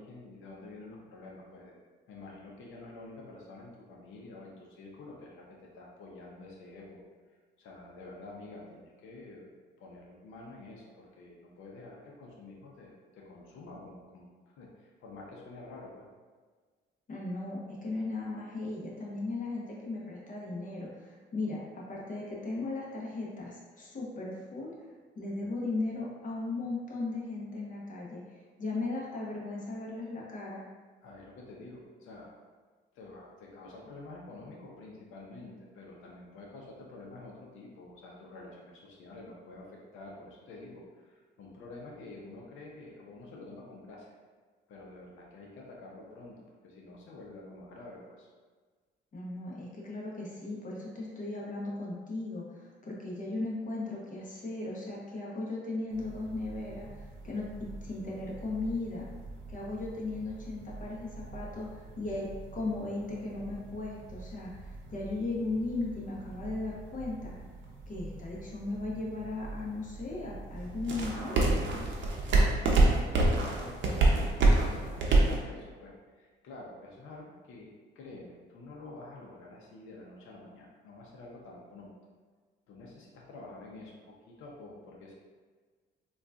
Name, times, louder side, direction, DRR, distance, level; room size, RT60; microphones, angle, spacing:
voice 1, 0.0-1.8 2.1-7.0 7.6-9.5 9.8-16.0 31.0-32.3 32.9-44.1 44.7-48.3 72.3-77.7 77.9-81.9 82.7-85.1, left 2 dB, 80° left, -2 dB, 0.7 m, -48 dB
voice 2, 17.1-24.7 25.2-30.6 49.1-59.1 59.5-67.4 67.9-71.6, left 2 dB, 40° left, -4 dB, 0.9 m, -37 dB
sound 1, 55.9-75.4, right 2 dB, 65° right, 0.6 m, -31 dB
3.8 x 2.3 x 2.4 m, 1.5 s
cardioid pair, 90°, 20 cm